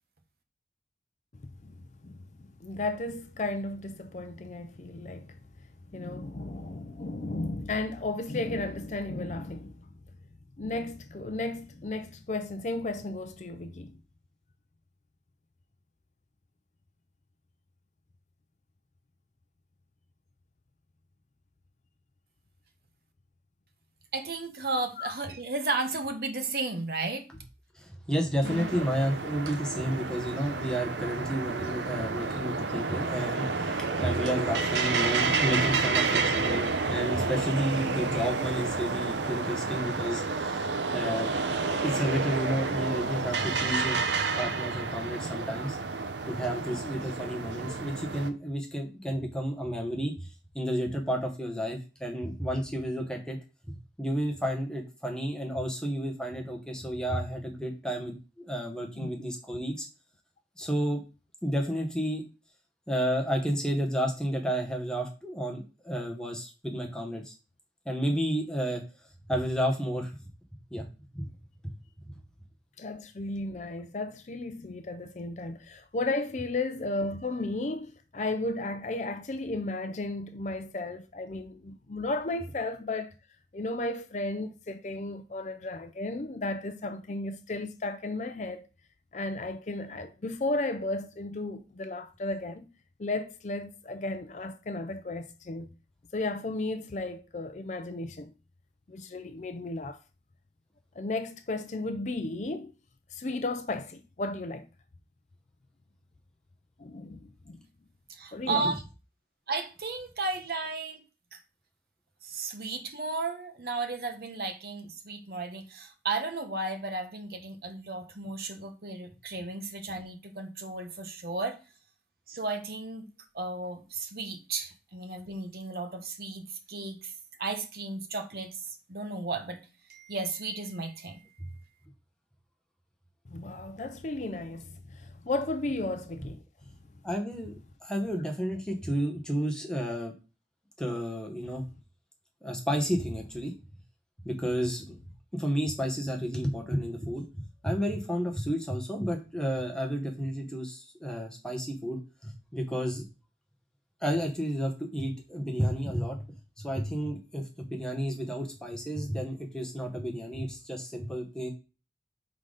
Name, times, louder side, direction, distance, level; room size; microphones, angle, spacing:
voice 1, 1.4-1.7 2.0-5.4 5.9-9.9 10.6-14.0 25.0-25.1 28.4-28.9 58.9-59.2 72.8-83.1 83.5-88.7 89.1-92.7 93.0-95.7 96.1-98.3 98.9-100.0 101.0-102.7 103.1-104.7 106.8-107.6 108.3-108.7 133.3-136.4, left 2 dB, 40° left, 0.5 m, -34 dB
voice 2, 24.1-27.3 108.1-108.8 109.5-111.0 111.3-111.4 112.2-121.6 122.3-123.1 123.3-127.1 127.4-128.6 128.9-129.6 129.9-131.3, right 3 dB, 60° right, 1.0 m, -34 dB
voice 3, 27.7-41.3 41.8-44.0 44.4-45.8 46.2-50.3 50.5-53.4 54.0-59.9 60.6-61.0 61.4-62.2 62.9-67.3 67.8-68.8 69.3-70.1 70.7-70.9 71.1-71.3 108.6-108.7 137.0-137.6 137.8-140.1 140.8-141.6 142.4-143.5 144.2-145.0 145.3-147.2 147.6-153.1 154.0-156.2 156.6-161.5, equal, 5° left, 1.0 m, -31 dB
sound 1, 28.4-48.3, right 4 dB, 90° right, 0.7 m, -30 dB
5.6 x 3.9 x 4.9 m
head